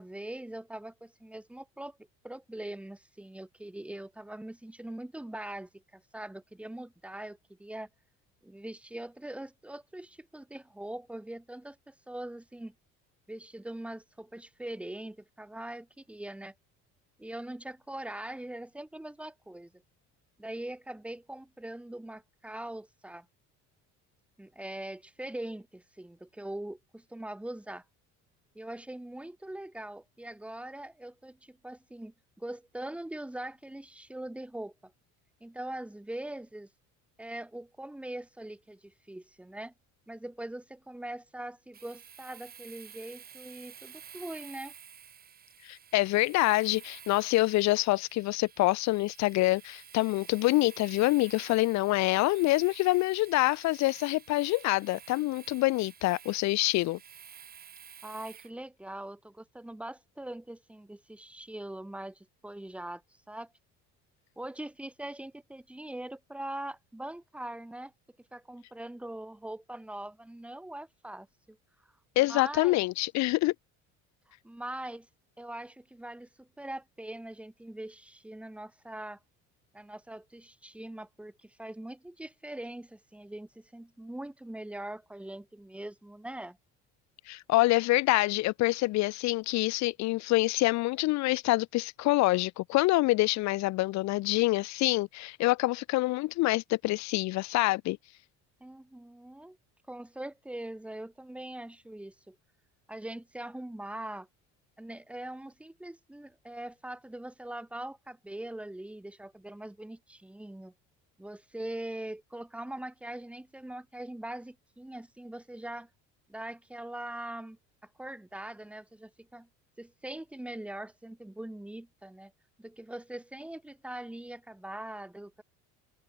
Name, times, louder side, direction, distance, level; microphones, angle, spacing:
voice 1, 0.0-2.0 2.2-7.9 8.4-12.7 13.3-16.5 17.2-19.8 20.4-23.3 24.4-27.8 28.5-34.9 35.4-36.7 37.2-39.7 40.1-44.7 58.0-63.0 63.3-63.5 64.4-67.9 68.3-71.6 72.1-72.8 74.4-75.1 75.4-79.2 79.7-86.6 98.6-99.6 99.9-102.3 102.9-104.3 104.8-110.7 111.2-115.9 116.3-119.5 119.8-122.3 122.6-125.4, right 1 dB, 5° right, 5.0 m, -42 dB
Domestic sounds home sounds, 41.7-58.5, right 8 dB, 30° right, 7.6 m, -51 dB
voice 2, 45.6-57.0 72.1-73.5 87.3-98.0, left 19 dB, 65° left, 1.6 m, -26 dB
cardioid pair, 170°, 31 cm